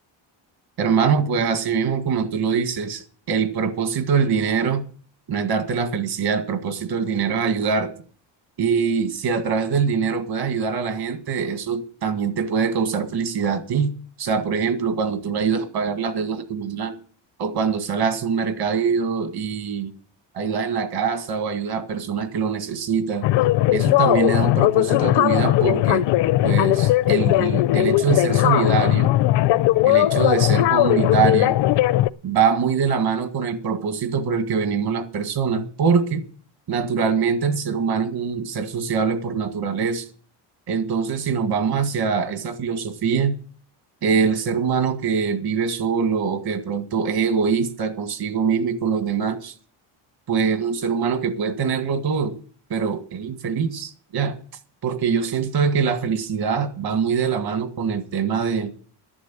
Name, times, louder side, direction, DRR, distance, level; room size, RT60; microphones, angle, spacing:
voice 1, 0.8-4.8 5.3-7.9 8.6-13.9 14.2-16.9 17.4-19.9 20.3-23.3 23.7-26.1 26.4-29.1 29.8-31.6 32.2-36.2 36.7-40.1 40.7-43.4 44.0-49.5 50.3-52.4 52.7-54.3 54.8-58.7, right 6 dB, 55° right, 10 dB, 1.9 m, -23 dB
sound 1, 23.2-32.1, left 16 dB, 65° left, 0.6 m, -18 dB
11.0 x 7.8 x 9.0 m, 0.43 s
cardioid pair, 155°, 45 cm